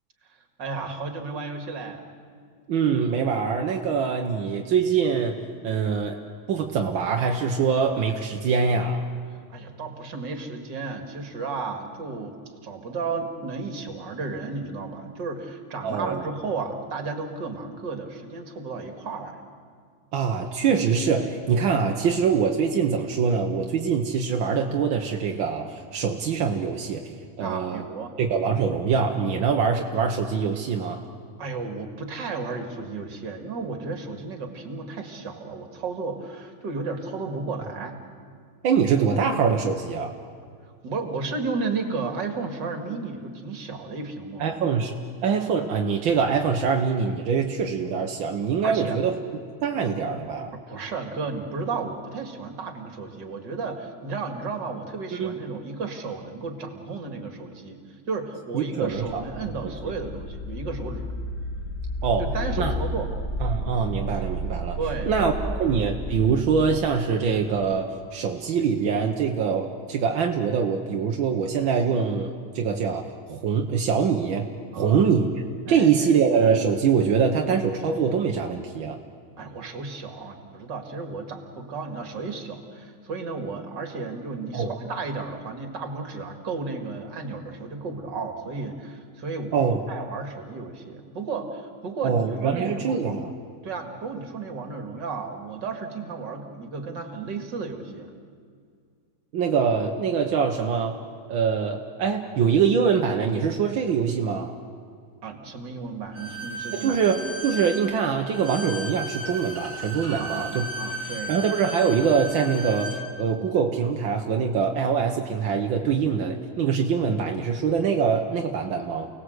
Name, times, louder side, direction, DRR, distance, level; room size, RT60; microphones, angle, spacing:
voice 1, 0.6-2.0 9.5-19.4 27.4-28.1 31.4-38.0 40.8-44.5 48.6-49.0 50.5-57.8 58.1-61.1 62.2-63.1 64.8-65.6 74.7-75.1 75.7-76.2 79.4-89.6 89.9-93.2 93.6-98.1 105.2-107.0 110.1-111.4, right 4 dB, 65° right, 5 dB, 2.8 m, -33 dB
voice 2, 2.7-5.4 5.6-6.2 6.5-9.0 15.8-16.2 20.1-27.1 27.4-27.8 28.2-31.0 38.6-40.2 44.4-45.0 45.2-49.2 49.6-50.5 55.1-55.4 58.5-59.2 59.6-59.7 62.0-62.3 62.6-62.8 63.4-64.8 65.1-65.3 65.6-74.5 74.8-75.3 75.7-79.0 84.5-84.7 89.5-89.8 92.0-93.3 99.3-101.0 101.3-104.5 106.7-110.7 111.0-119.1, right 6 dB, 85° right, 2 dB, 1.9 m, -24 dB
sound 1, 59.0-67.6, equal, 75° left, 4.7 m, -32 dB
Bowed string instrument, 106.1-113.0, right 2 dB, 10° left, 3.8 m, -35 dB
29.0 x 19.0 x 8.0 m, 2.1 s
omnidirectional pair, 2.1 m